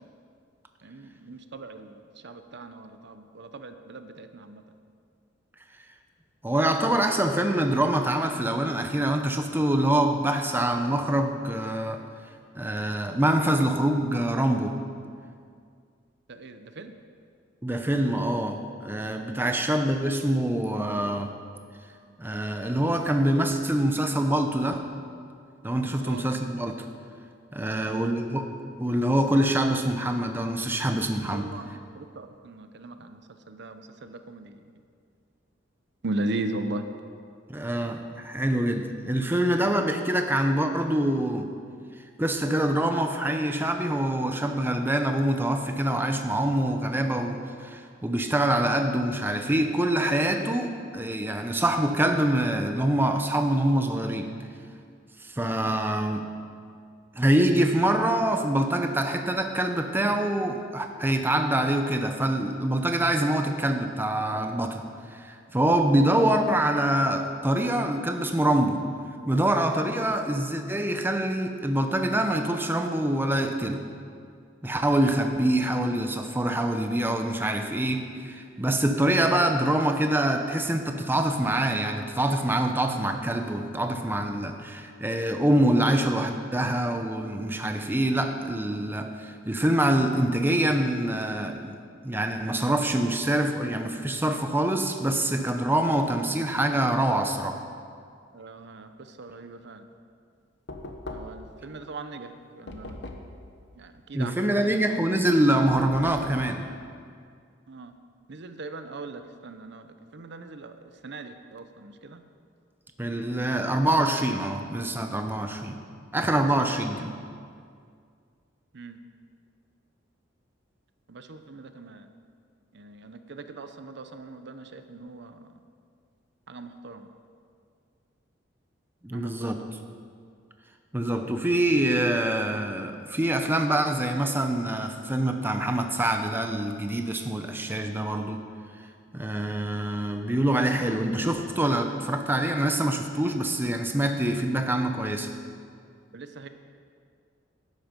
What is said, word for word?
فاهمني؟ دي مش طبع الشعب بتاعنا ولا طبع ولا طبع البلد بتاعتنا عامة. هو يعتبر احسن فيلم دراما اتعمل في الاونه الاخيره، لو انت شفته، اللي هو بحث عن مخرج آه، آه، منفذ لخروج آه، رامبو. ده ايه ده فيلم؟ ده فيلم اه آه، بتاع الشاب اللي اسمه آه، آه، اللي هو كان بيمثل مسلسل بالطو ده، لو انت شفت مسلسل بالطو. آه، واللي هو واللي هو كل الشعب اسمه محمد ده، نص الشعب اسمه محمد. اه انا كنت لسه اصلا اكلمك عن المسلسل ده، المسلسل ده كوميدي ولذيذ والله. آه، حلو جدا. الفيلم ده بقى بيحكي لك عن برضه قصة كده دراما في حي شعبي. هو شاب غلبان، أبوه متوفي كده وعايش مع أمه غلابة و- وبيشتغل على قده ومش عارف ايه كل حياته. آه، يعني صاحبه الكلب م- اللي هم أصحابه من هم صغيرين. ف هيجي في مرة في البلطجي بتاع الحتة ده الكلب بتاعه هيتعدى عليه وكده، فالبلطجي ده عايز يموت الكلب بتاع البطل. فهو بيدور على طريقة، الكلب اسمه رامبو، بيدور على طريقة ازاي يخلي البلطجي ده ما يطولش رامبو ولا يقتله. بيحاول يخبيه، يحاول يصفره، يحاول يبيعه، مش عارف ايه. بس بطريقة بقى دراما كده، تحس انت بتتعاطف معاه، يعني بتتعاطف معاه وبتتعاطف مع الكلب وبتتعاطف مع ال- آه، امه اللي عايشة لوحدها ومش عارف ايه. لا ال- الفيلم على انتاجيا آه، يعني ما صرفش، مش صارف، يعني ما فيش صرف خالص، بس كدراما وتمثيل حاجة روعة الصراحة. آه، قصة رهيبة فعلا. هو الفيلم ده طبعا نجح، يعني يعني اكيد عمل الفيلم ده فلوس. نجح ونزل مهرجانات كمان. اه نزل تقريبا، اقول لك استنى انا اقول لك الفيلم ده نزل السنة دي اصلا مش كده؟ ال أربعة وعشرين، اه نزل سنة أربعة وعشرين، آخر أربعة وعشرين كده. امم بشوف الفيلم ده كمان. يعني انا كده كده اصلا مدى عصام عمر ده انا شايف ان هو حاجة محترمة عمل دور. بالظبط. بالظبط. وفي آه، في افلام بقى زي مثلا آه، فيلم بتاع محمد سعد ده الجديد اسمه القشاش ده برضو. آه، بيقولوا عليه حلو. انت شفته ولا اتفرجت عليه؟ انا لسه ما شفتوش، بس يعني سمعت فيدباك عنه كويسه. لسه هي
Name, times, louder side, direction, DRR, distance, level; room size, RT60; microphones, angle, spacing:
voice 1, 0.8-1.9 2.2-4.6 16.3-16.9 26.0-26.2 27.8-28.0 31.3-31.7 32.0-33.2 33.5-34.5 36.0-36.8 55.6-55.7 98.3-98.9 99.2-99.8 101.1-102.3 102.6-103.0 103.8-104.3 104.6-104.7 107.7-107.9 108.3-109.8 110.1-110.7 111.0-112.2 118.8-119.0 121.1-122.0 122.8-125.3 126.5-127.0 129.1-129.5 146.1-146.5, right 2 dB, 65° right, 9 dB, 0.7 m, -38 dB
voice 2, 6.4-12.0 12.6-14.8 17.6-21.3 22.2-24.9 25.6-26.9 27.5-28.5 28.8-31.8 37.5-41.5 42.2-54.3 55.2-56.3 57.1-64.8 65.1-68.8 69.3-73.9 74.6-91.8 92.0-97.6 104.1-106.7 113.0-115.8 116.1-117.1 129.0-129.6 130.9-138.4 139.1-145.3, right 1 dB, 10° right, 5 dB, 0.8 m, -25 dB
Knock, 100.7-101.5 102.7-103.4 105.7-106.4, left 2 dB, 65° left, 1.1 m, -40 dB
13.0 x 10.5 x 5.2 m, 2.2 s
head